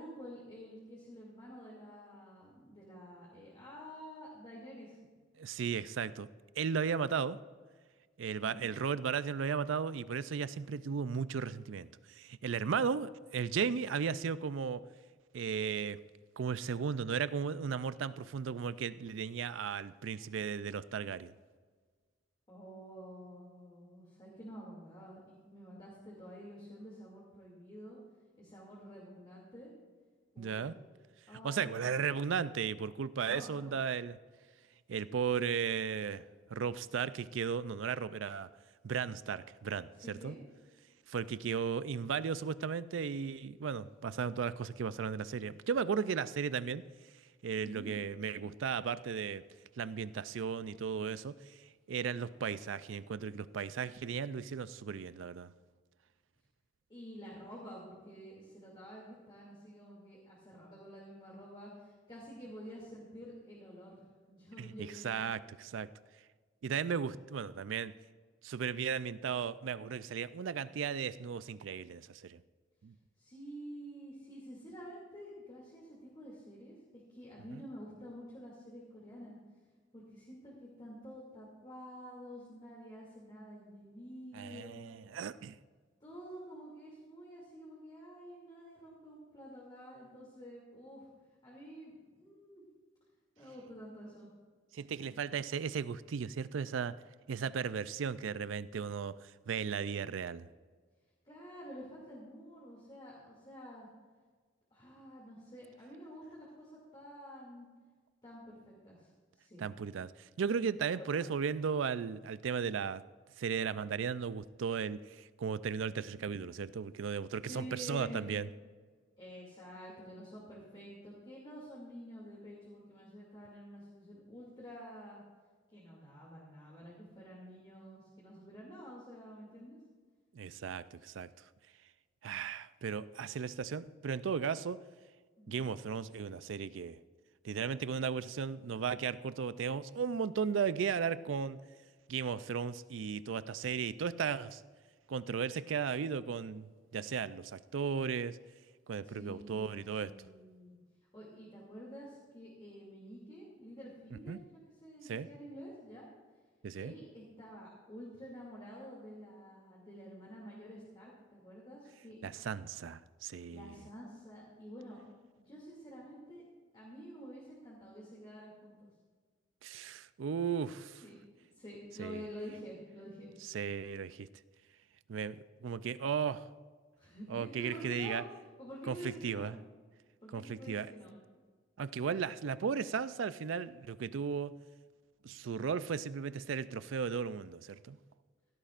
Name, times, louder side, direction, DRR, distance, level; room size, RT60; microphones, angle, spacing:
voice 1, 0.0-5.0 8.4-8.7 22.5-28.0 28.4-29.7 30.3-30.8 31.3-31.8 33.2-33.8 40.0-40.4 47.6-47.9 56.9-64.0 64.3-65.3 73.2-76.8 77.1-79.4 79.9-84.9 86.0-91.1 91.4-92.6 93.4-94.3 101.2-103.9 104.7-107.7 108.2-109.6 111.0-111.3 117.5-118.3 119.2-125.2 125.7-129.8 135.4-135.6 149.0-150.8 151.1-156.1 156.8-162.3 163.5-165.0 165.4-166.4 166.7-168.9 171.0-171.2 171.5-173.3 177.0-178.3 178.6-179.5 180.2-181.1, equal, 25° left, -5 dB, 2.5 m, -49 dB
voice 2, 5.4-6.3 6.6-7.4 8.2-14.8 15.3-16.0 16.4-21.3 30.4-30.7 31.4-34.2 34.9-36.2 36.5-38.5 38.8-40.3 41.1-46.8 47.4-49.4 49.8-51.4 51.9-55.5 64.6-65.9 66.6-67.9 68.4-72.4 72.8-72.9 77.5-77.6 84.3-85.6 94.7-97.0 97.3-99.1 99.5-100.5 109.6-110.1 110.4-113.0 113.4-115.0 115.4-118.5 130.3-131.3 132.2-134.8 135.5-137.0 137.4-141.6 142.1-144.6 145.1-148.4 148.9-150.1 154.3-154.4 155.0-155.3 156.6-156.9 162.2-163.8 169.6-171.0 172.0-172.2 173.5-174.3 175.1-176.5 177.3-178.2 178.9-179.6 180.3-180.9 181.8-184.6 185.2-188.0, right 6 dB, 80° right, 16 dB, 0.4 m, -35 dB
16.5 x 13.0 x 2.5 m, 1.5 s
head